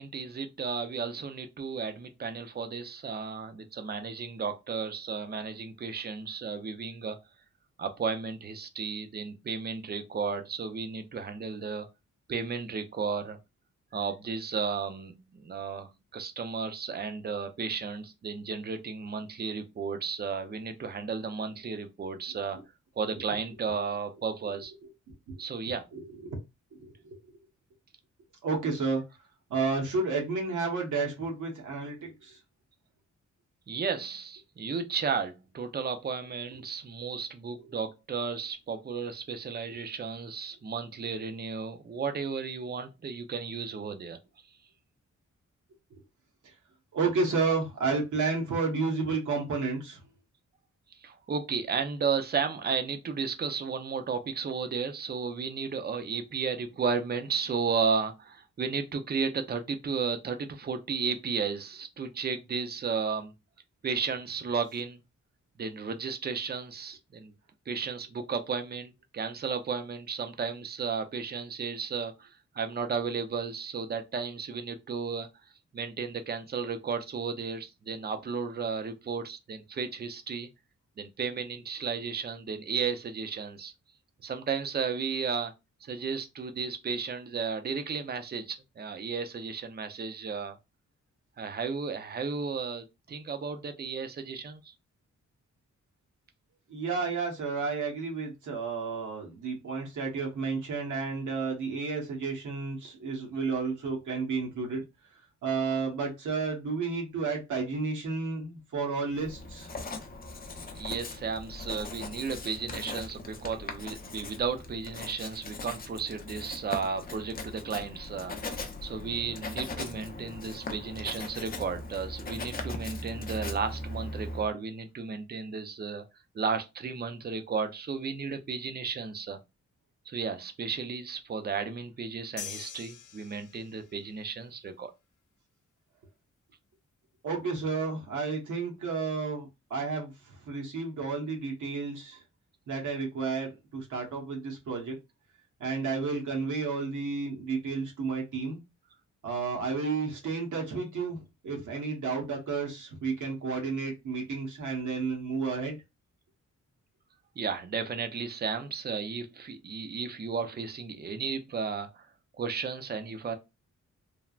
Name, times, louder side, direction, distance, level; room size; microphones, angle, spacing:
voice 1, 0.0-7.2 7.8-11.9 12.3-13.4 13.9-22.6 23.0-24.7 25.4-25.9 33.7-44.2 50.9-63.3 63.8-65.0 65.6-67.3 67.7-75.3 75.7-80.5 81.0-83.7 84.2-85.5 85.8-90.6 91.4-94.7 110.7-126.0 126.3-129.4 130.1-134.9 157.4-162.1 162.4-163.4, right 5 dB, 35° right, 0.5 m, -34 dB
voice 2, 25.9-26.4 26.8-27.2 28.4-29.0 29.5-32.4 46.4-46.5 46.9-50.0 96.7-104.8 105.4-109.7 137.2-142.2 142.7-145.0 145.6-148.6 149.2-155.8, right 4 dB, 85° right, 1.1 m, -31 dB
Writing, 109.1-124.5, left 2 dB, 30° left, 0.6 m, -40 dB
sound 1, 132.4-133.9, left 8 dB, 80° left, 0.6 m, -43 dB
3.3 x 2.0 x 2.3 m
cardioid pair, 100°, 30 cm